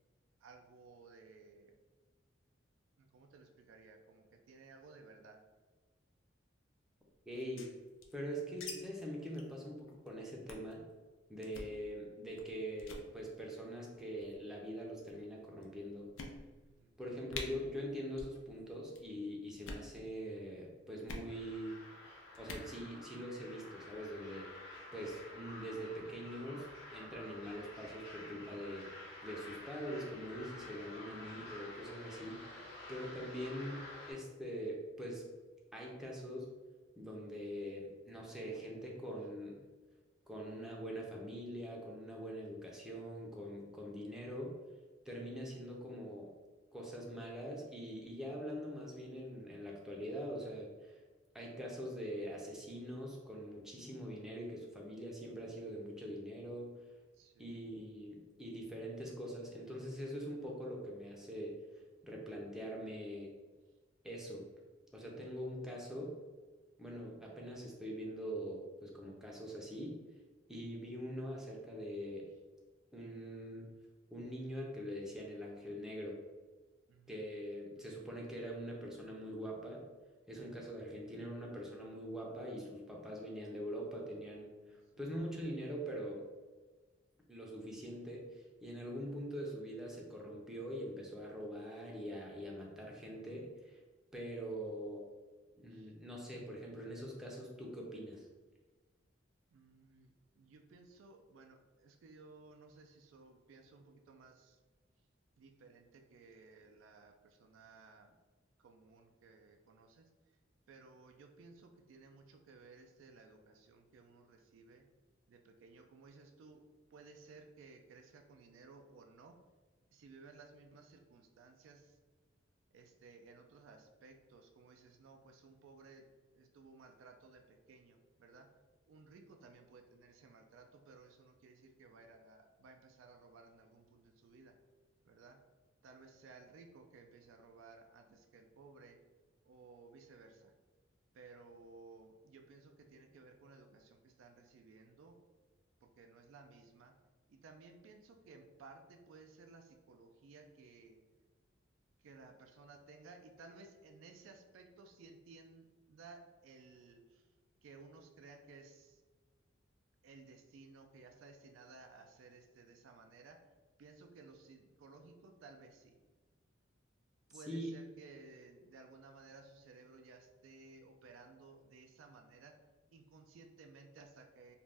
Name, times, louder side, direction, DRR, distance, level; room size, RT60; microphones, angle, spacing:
voice 1, 0.4-1.8 3.0-5.4 16.6-17.0 31.0-31.3 57.1-57.6 76.9-77.2 85.0-85.1 95.7-95.9 99.5-104.6 105.4-108.2 108.6-110.1 110.7-114.9 115.3-116.6 116.9-119.4 119.9-122.0 122.7-128.5 128.9-134.5 135.0-135.4 135.8-139.0 139.4-140.5 141.1-145.2 145.8-147.0 147.3-151.0 152.0-157.3 157.6-159.0 160.0-163.4 163.8-166.0 167.3-172.6 172.9-174.6, right 3 dB, 85° right, 5 dB, 0.3 m, -58 dB
sound 1, 7.3-8.7 9.0-9.1 9.3-9.5 9.9-10.1 10.5-10.7 11.4-11.7 12.3-12.5 12.8-13.1 14.0-14.4 15.1-15.2 15.6-15.7 16.2-16.7 17.0-17.1 17.3-17.5 18.1-18.4 18.6-19.0 19.5-19.9 21.1-21.3 22.3-22.7, left 3 dB, 85° left, 0.4 m, -46 dB
voice 2, 7.3-7.7 8.1-10.9 11.3-16.1 17.0-21.8 22.4-24.5 24.9-28.9 29.2-33.8 34.1-35.2 35.7-36.5 37.0-39.6 40.3-44.5 45.1-46.3 46.7-51.0 51.3-56.7 57.4-61.6 62.0-63.3 64.0-64.4 64.9-66.1 66.8-70.0 70.5-72.3 72.9-73.7 74.1-76.2 77.1-79.8 80.3-86.2 87.3-93.8 94.1-95.0 95.6-98.3 167.5-167.7, equal, 5° right, -2 dB, 0.4 m, -43 dB
sound 2, 21.3-34.1, left 2 dB, 60° left, 1.0 m, -51 dB
2.5 x 2.1 x 3.2 m, 1.3 s
head